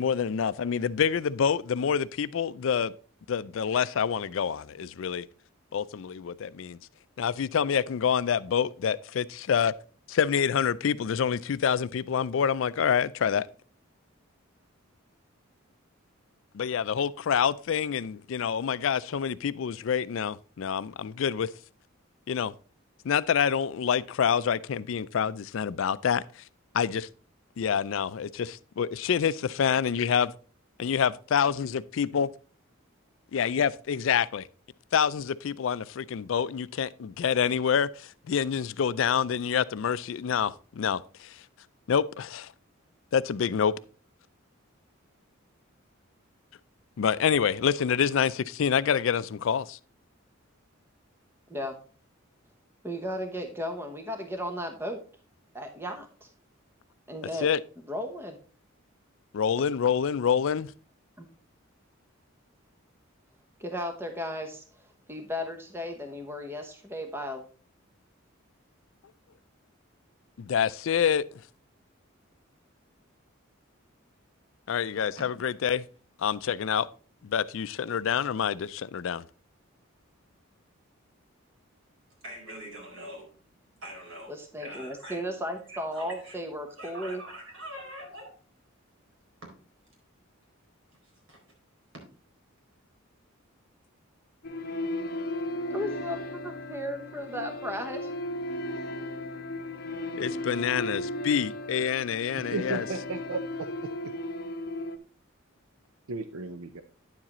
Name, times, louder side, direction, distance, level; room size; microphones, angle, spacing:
voice 1, 0.0-2.9 3.3-5.3 5.7-6.8 7.2-9.7 10.2-13.5 16.5-21.5 22.3-22.5 23.0-26.4 26.7-27.1 27.6-30.3 30.8-32.3 33.3-34.5 34.9-41.4 41.9-42.5 43.1-43.7 47.0-49.8 57.4-57.6 59.3-60.7 70.4-71.2 74.7-75.8 76.2-76.9 77.2-79.2 100.2-102.8, left 7 dB, 65° left, 0.4 m, -27 dB
voice 2, 52.8-55.0 55.5-56.3 57.1-57.5 57.9-58.4 61.2-61.3 63.6-67.5 84.3-87.2 95.7-98.1, equal, 10° right, 0.9 m, -35 dB
voice 3, 82.2-85.2 85.7-86.4 86.8-88.3 91.3-91.4 91.9-92.0, equal, 70° right, 4.3 m, -43 dB
sound 1, 94.4-105.0, left 1 dB, 50° left, 0.8 m, -35 dB
voice 4, 102.4-104.1 106.1-106.8, right 3 dB, 85° right, 0.6 m, -35 dB
9.8 x 7.3 x 3.0 m
head